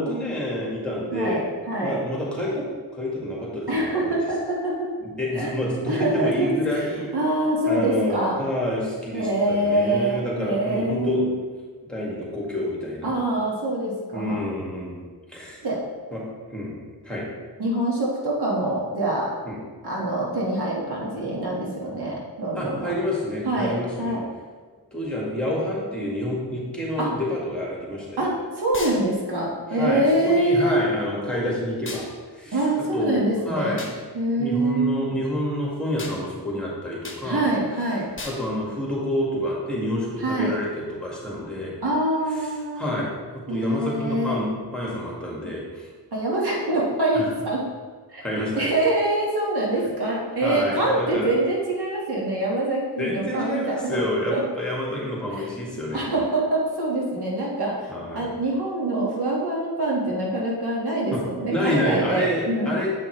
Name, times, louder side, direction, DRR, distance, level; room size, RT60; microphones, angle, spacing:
voice 1, 0.0-1.4 1.8-2.6 2.9-4.2 5.0-7.1 7.7-11.3 11.9-13.1 14.1-15.0 15.3-15.6 16.1-16.2 16.5-16.8 17.0-17.3 19.5-19.6 22.6-24.2 24.9-28.2 29.7-32.1 32.3-32.6 32.9-34.0 34.4-37.5 38.2-41.7 42.4-43.1 43.5-45.9 47.1-47.3 48.2-48.6 50.4-51.3 53.0-56.1 57.9-58.3 61.1-62.9, left 1 dB, ahead, -5 dB, 1.9 m, -28 dB
voice 2, 1.1-2.0 3.7-4.9 5.3-5.5 5.9-6.8 7.1-8.4 9.1-11.3 13.0-14.4 15.6-15.8 17.6-19.3 19.8-22.9 23.4-24.3 27.0-27.1 28.2-30.8 32.5-33.8 34.1-35.0 37.2-38.1 40.2-40.5 41.8-43.0 43.5-44.4 46.1-47.6 48.1-48.2 48.5-54.0 54.3-54.4 55.4-55.5 55.9-62.8, right 1 dB, 65° right, -4 dB, 1.7 m, -25 dB
sound 1, 28.7-29.0 31.9-32.1 33.8-34.0 36.0-36.2 37.0-37.2 38.2-38.4, left 3 dB, 30° left, 1.0 m, -35 dB
7.6 x 5.6 x 3.1 m, 1.4 s
wide cardioid pair, 85°, 42 cm